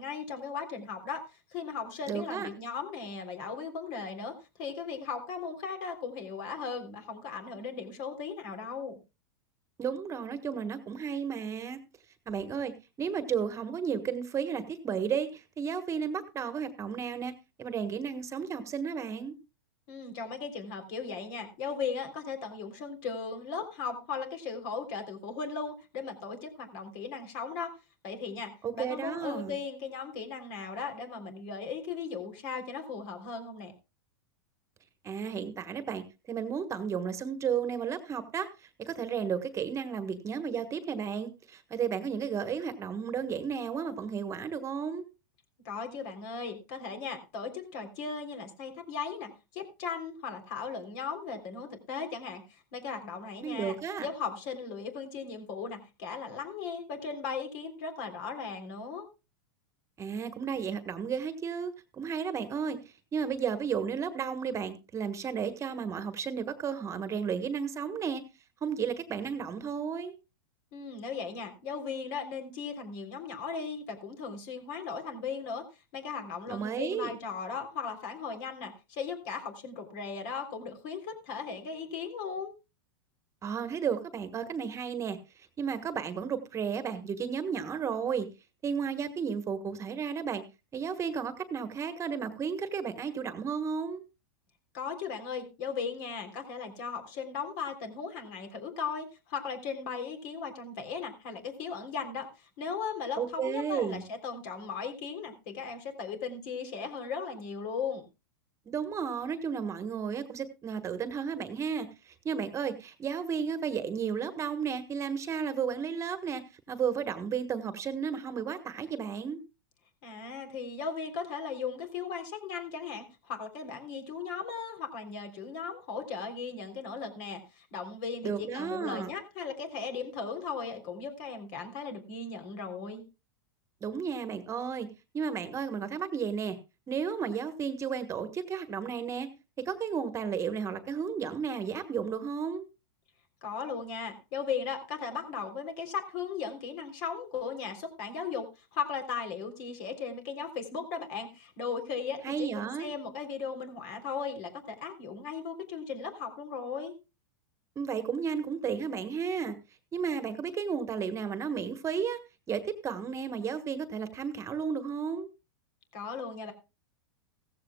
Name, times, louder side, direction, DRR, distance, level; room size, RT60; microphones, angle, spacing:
voice 1, 0.0-9.0 19.9-27.7 28.0-33.7 45.7-59.1 70.7-75.7 75.9-82.5 94.7-108.1 120.0-133.0 143.4-157.0 165.9-166.5, left 5 dB, 55° left, 6 dB, 3.5 m, -37 dB
voice 2, 2.1-2.5 9.8-11.8 12.3-12.7 13.0-17.3 17.6-19.3 28.6-29.6 35.0-45.0 53.4-54.1 60.0-62.8 63.1-68.2 68.6-70.1 76.5-77.1 83.4-88.3 88.6-90.4 90.7-94.0 103.2-104.0 108.7-116.4 116.7-119.4 128.2-129.1 133.8-134.9 135.1-136.6 136.9-139.3 139.6-142.6 152.2-152.9 157.7-159.6 159.9-162.2 162.5-165.3, right 7 dB, 25° right, 10 dB, 1.4 m, -33 dB
16.0 x 14.5 x 2.3 m, 0.28 s
hypercardioid pair, 120°, 12 cm